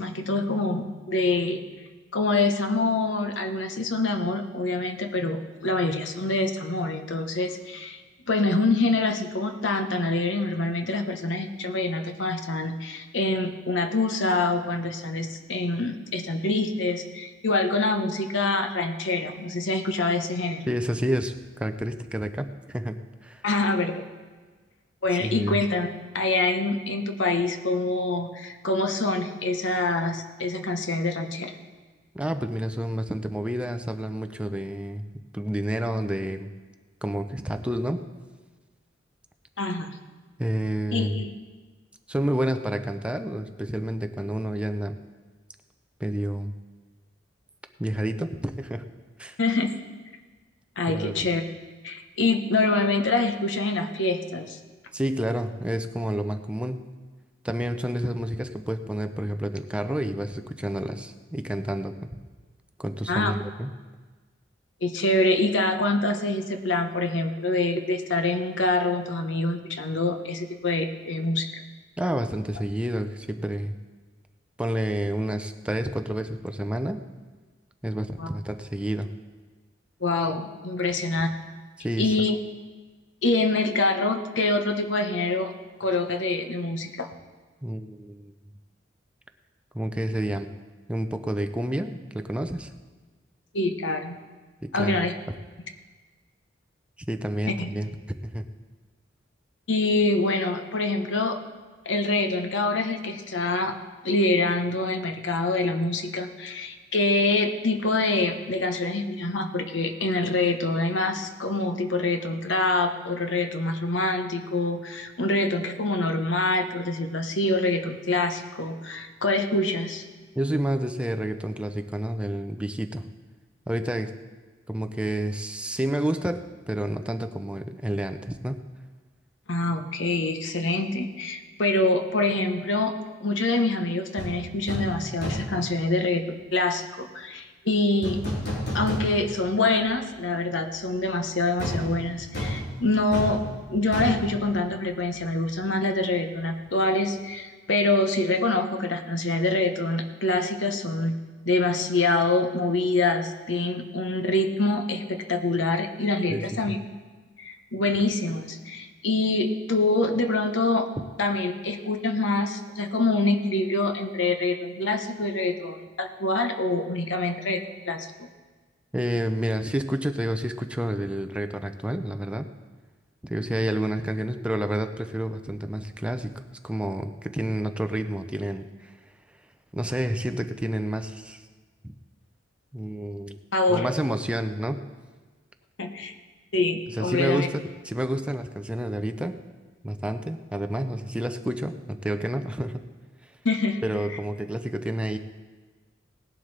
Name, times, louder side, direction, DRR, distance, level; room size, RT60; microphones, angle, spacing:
voice 1, 0.0-1.6 2.1-8.0 8.3-20.7 23.4-24.1 25.0-25.9 26.1-31.5 39.6-40.0 40.9-41.4 49.4-49.7 50.8-51.4 51.8-54.6 63.1-63.3 64.8-71.6 78.2-78.3 80.0-81.3 82.0-82.4 83.2-85.5 85.8-87.1 93.5-94.2 94.7-95.1 97.4-97.7 99.7-101.4 101.8-103.8 104.0-120.1 129.5-132.9 133.2-138.2 138.7-143.4 143.7-151.2 151.5-156.8 157.4-160.9 161.2-168.3 183.5-183.9 185.8-186.1 186.5-187.5 193.4-193.8, left 2 dB, 85° left, 6 dB, 1.0 m, -25 dB
voice 2, 20.7-23.0 23.2-23.4 25.2-25.6 32.1-36.5 37.0-38.1 40.4-41.2 42.1-45.0 46.0-46.5 47.8-48.9 49.2-49.4 50.9-51.1 54.9-56.9 57.4-61.9 62.8-63.7 72.0-73.8 74.6-77.0 77.8-79.1 81.8-82.1 87.6-88.3 89.7-90.5 90.9-92.7 94.6-95.0 97.1-97.9 98.2-98.5 120.4-123.1 123.7-124.1 124.7-128.7 156.3-156.8 168.9-172.5 173.2-178.9 179.7-181.4 182.7-183.4 183.7-184.8 186.9-189.4 189.8-192.9 193.8-195.2, right 1 dB, 5° right, 8 dB, 0.5 m, -29 dB
sound 1, 134.2-134.3 134.7-134.9 135.2-135.6 138.0-139.5 139.8-139.9 141.6-145.3 145.5-145.7, equal, 65° left, 3.8 m, -31 dB
18.5 x 11.0 x 3.3 m, 1.3 s
head